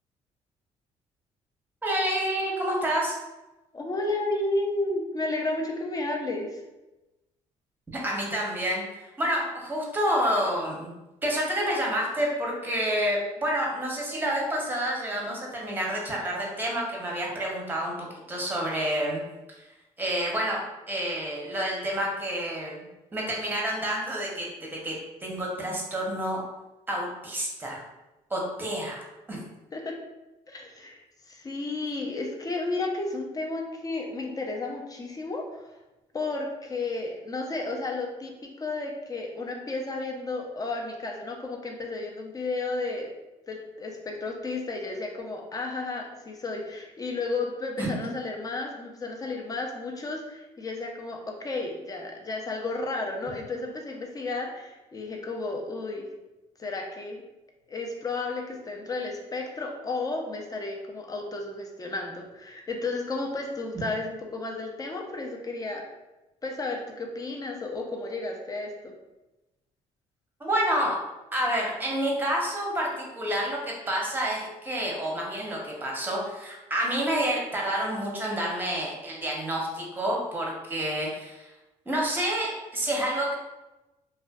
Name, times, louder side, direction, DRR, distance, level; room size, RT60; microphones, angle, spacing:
voice 1, 1.8-3.1 7.9-8.8 9.2-10.9 11.2-19.2 20.0-20.6 20.9-22.7 23.1-26.4 26.9-27.8 28.3-29.0 29.3-29.4 47.8-47.9 70.4-71.0 71.3-81.5 81.9-83.4, equal, 15° right, -2 dB, 0.8 m, -29 dB
voice 2, 3.7-6.6 29.7-29.9 30.5-35.7 36.1-43.1 43.5-56.1 56.6-57.2 57.7-65.8 66.4-68.9, left 2 dB, 25° left, 1 dB, 0.5 m, -32 dB
2.4 x 2.2 x 2.3 m, 1.0 s
supercardioid pair, 80°, 14 cm